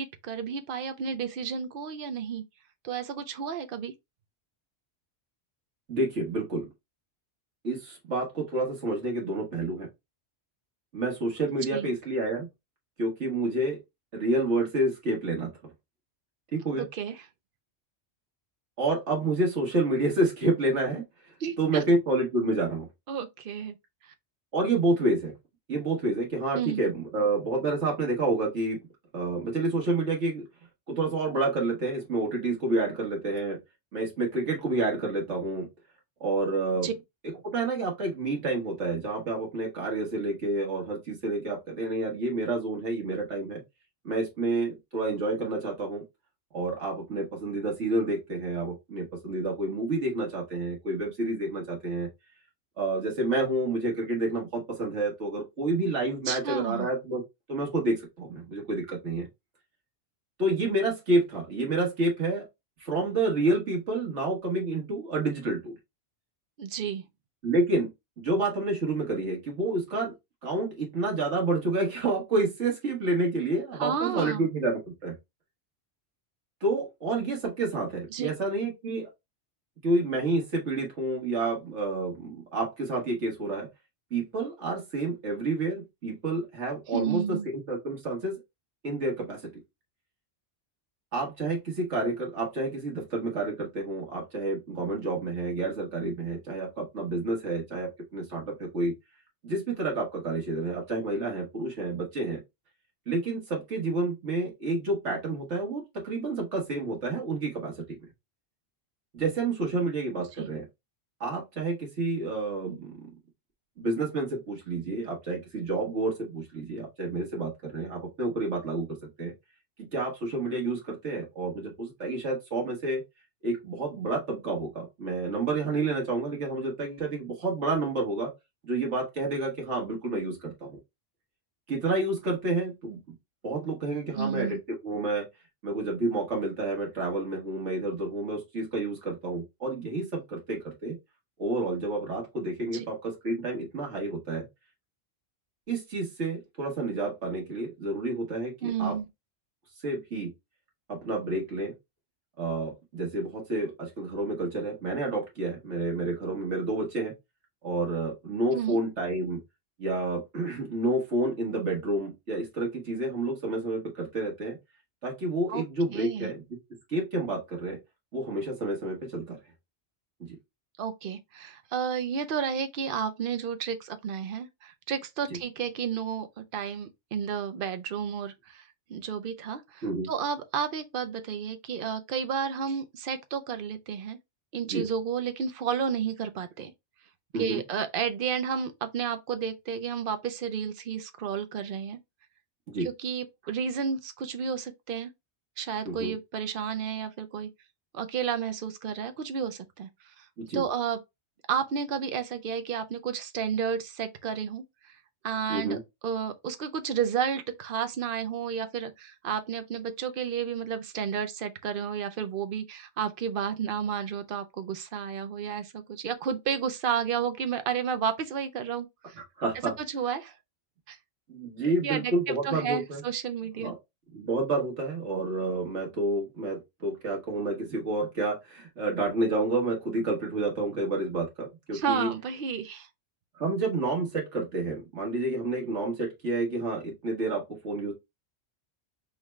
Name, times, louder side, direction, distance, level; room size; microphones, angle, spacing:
voice 1, 0.0-2.4 2.8-3.9 11.7-11.9 16.7-17.2 21.4-21.8 23.1-23.8 24.0-24.1 26.5-26.9 36.8-36.9 56.3-56.9 66.6-67.0 73.8-74.5 78.1-78.3 86.9-87.5 110.4-110.5 134.1-134.6 142.7-142.8 148.6-149.1 158.5-158.8 165.5-165.6 165.9-166.3 170.8-178.6 178.9-184.2 184.5-186.7 187.3-192.0 192.8-195.1 195.6-197.5 197.9-199.9 200.2-200.3 200.5-201.0 201.5-205.0 205.2-219.2 219.8-220.3 220.9-221.0 221.8-223.7 231.7-232.9, right 7 dB, 55° right, 0.8 m, -31 dB
voice 2, 5.9-6.7 7.6-9.9 10.9-12.5 13.0-13.8 14.1-15.5 16.5-16.8 18.8-21.0 21.6-22.9 24.5-25.3 25.7-28.8 29.1-30.5 30.9-33.6 33.9-35.7 36.2-36.9 37.4-43.6 44.0-46.0 46.5-52.1 52.8-57.2 57.5-59.3 60.4-62.5 62.8-65.7 67.4-67.9 68.2-70.1 70.4-74.7 75.0-75.1 76.6-79.1 79.8-83.7 84.1-88.4 88.8-89.5 91.1-98.9 99.4-102.4 103.1-108.0 109.1-110.7 111.2-113.1 113.8-119.3 119.8-123.0 123.4-128.3 128.6-130.8 131.7-133.0 133.4-135.3 135.6-141.0 141.4-144.5 145.7-149.0 149.8-150.3 150.9-151.7 152.4-157.1 157.6-159.4 159.8-164.6 165.0-166.4 166.9-167.8 168.1-169.4 170.2-170.4 175.3-175.4 179.8-180.1 184.7-184.8 187.3-187.6 192.7-192.9 195.8-196.1 200.4-200.6 205.5-205.8 219.4-219.7 221.3-223.0 223.6-223.8 224.1-232.1 233.4-237.9, right 2 dB, 85° right, 1.6 m, -29 dB
5.6 x 2.3 x 3.0 m
omnidirectional pair, 1.2 m